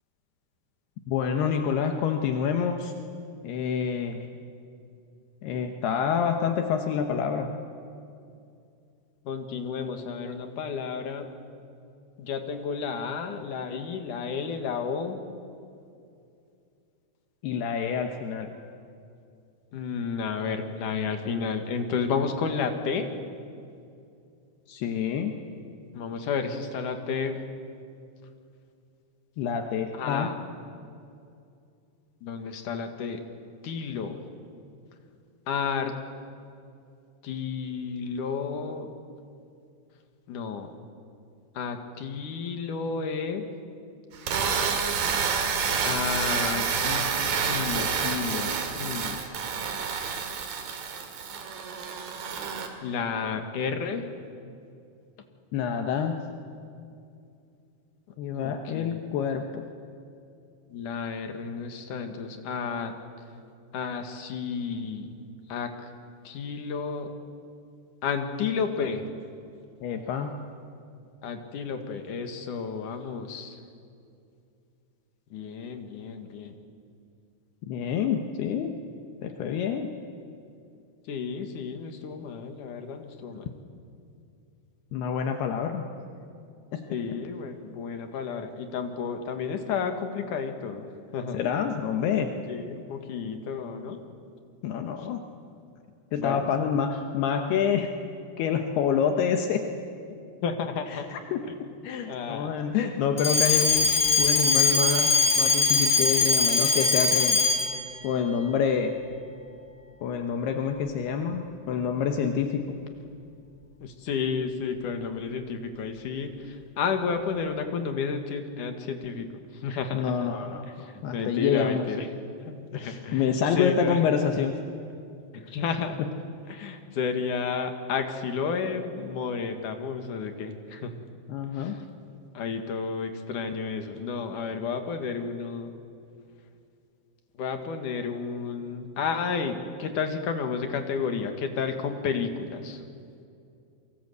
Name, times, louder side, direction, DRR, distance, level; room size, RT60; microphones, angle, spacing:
voice 1, 1.1-2.9 3.4-4.3 5.4-7.5 17.4-18.5 24.7-25.4 29.4-30.3 55.5-56.2 58.2-59.7 69.8-70.4 77.7-78.8 79.2-79.9 84.9-85.9 86.7-86.8 91.3-92.3 94.6-95.2 96.1-97.9 98.4-99.7 100.9-101.4 101.8-103.9 104.2-107.4 108.0-108.9 110.0-112.8 119.9-121.9 122.7-124.6 131.3-131.8, left 7 dB, 75° left, 5 dB, 3.1 m, -27 dB
voice 2, 9.2-11.3 12.2-15.2 19.7-23.1 25.9-27.4 29.9-30.4 32.2-33.2 33.6-34.2 35.5-35.9 37.2-38.9 40.3-40.7 41.5-43.5 45.8-47.1 47.4-49.2 52.8-54.1 58.4-59.0 60.7-63.0 63.7-65.1 65.5-65.9 66.2-67.1 68.0-69.1 71.2-73.6 75.3-76.5 81.1-83.5 86.9-90.9 91.1-91.4 92.5-94.0 96.1-96.5 100.4-101.1 101.4-101.6 102.1-102.5 113.8-120.1 120.8-122.1 122.4-124.0 125.3-126.1 126.5-131.0 131.5-131.8 132.3-135.7 137.4-142.8, left 5 dB, 60° left, 6 dB, 2.9 m, -31 dB
sound 1, 44.1-52.7, right 6 dB, 60° right, 3.7 m, -28 dB
Alarm, 103.2-107.8, left 4 dB, 15° left, 1.9 m, -22 dB
28.0 x 24.0 x 8.1 m, 2.5 s
omnidirectional pair, 4.8 m